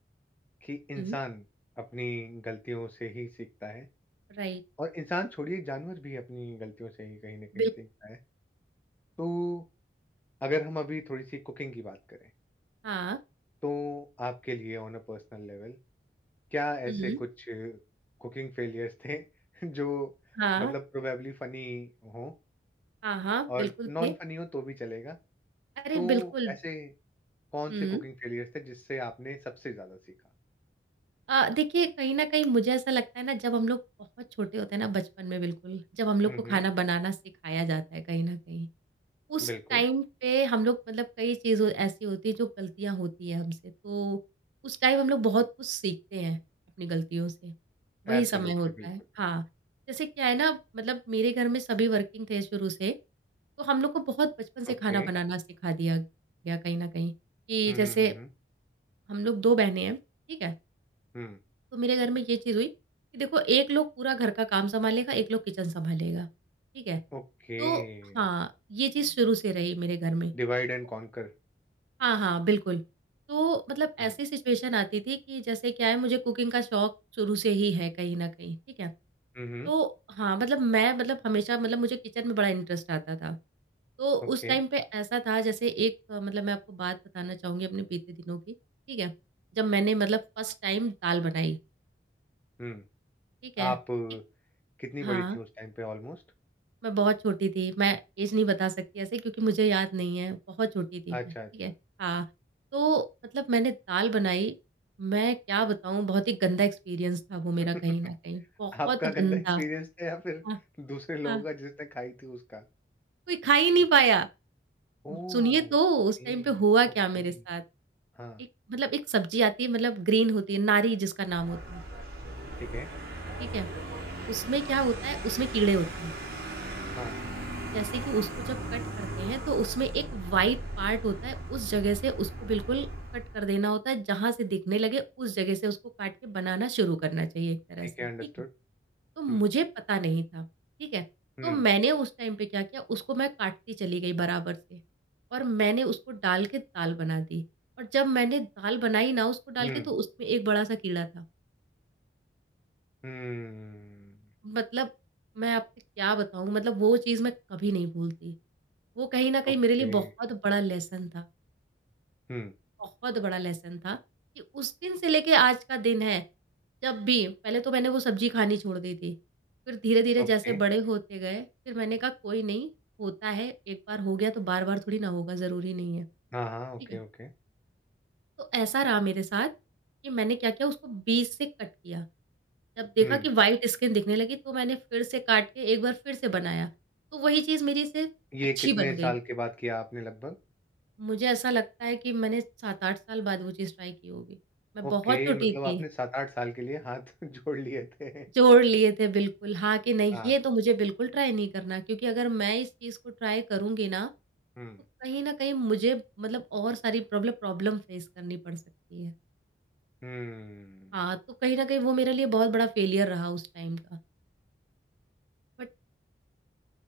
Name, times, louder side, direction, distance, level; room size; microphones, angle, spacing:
voice 1, 0.6-1.4 1.8-3.9 4.8-8.2 9.2-9.6 10.4-12.2 13.6-15.8 16.5-17.8 18.2-19.2 19.5-20.1 20.6-22.3 23.5-25.2 25.9-26.9 27.5-30.0 36.2-36.6 39.4-39.8 48.1-48.9 54.9-55.1 57.7-58.3 61.1-61.4 67.1-68.2 70.3-71.3 74.0-74.1 79.3-79.7 84.4-84.6 92.6-92.9 93.6-94.2 94.8-96.2 101.1-101.5 107.7-107.8 108.7-110.4 110.8-112.6 115.0-115.7 116.2-116.5 117.2-117.3 118.2-118.4 122.6-122.9 127.0-127.2 137.8-138.5 139.3-139.4 141.4-141.6 149.6-149.9 153.0-154.2 159.8-160.1 162.3-162.5 170.2-170.6 176.3-177.3 183.0-183.2 188.3-190.4 194.8-198.3 200.1-200.3 204.6-204.8 210.0-211.0, left 1 dB, 10° left, 0.4 m, -36 dB
voice 2, 4.3-4.6 7.5-7.7 12.8-13.2 16.9-17.2 20.4-20.7 23.0-24.1 25.8-26.5 27.7-28.0 31.3-33.8 34.4-37.1 37.4-38.7 39.3-43.5 43.8-44.2 44.6-46.4 46.8-47.5 48.1-49.4 49.9-53.0 53.6-56.0 56.4-57.1 57.5-58.1 59.1-60.0 60.3-60.5 61.7-62.7 63.1-66.3 66.8-67.0 67.6-67.8 68.1-70.3 72.0-72.8 73.3-76.9 77.2-78.9 79.7-83.4 84.0-88.5 88.9-89.1 89.6-91.6 93.4-93.7 95.0-95.4 96.8-101.2 101.5-101.7 102.0-102.3 102.7-103.1 103.3-104.6 105.0-109.6 110.5-110.6 111.2-111.4 113.3-114.3 115.1-117.6 118.7-121.8 123.4-123.7 124.3-126.1 127.7-132.9 133.1-137.9 139.2-140.5 140.8-141.0 141.4-144.8 145.3-147.4 147.8-151.2 154.4-154.9 155.4-155.6 156.0-158.3 159.0-161.3 163.0-164.0 164.5-166.2 166.8-169.1 169.7-172.7 173.0-176.0 176.9-177.0 178.4-179.5 180.0-182.0 182.8-186.7 187.1-188.1 188.6-189.1 191.0-194.4 194.7-195.8 198.4-204.1 205.0-208.6 208.9-209.1 210.9-213.8 215.6-215.7, right 5 dB, 90° right, 0.4 m, -28 dB
Vehicle, 121.3-133.5, right 1 dB, 55° right, 0.7 m, -38 dB
4.1 x 2.2 x 3.0 m
head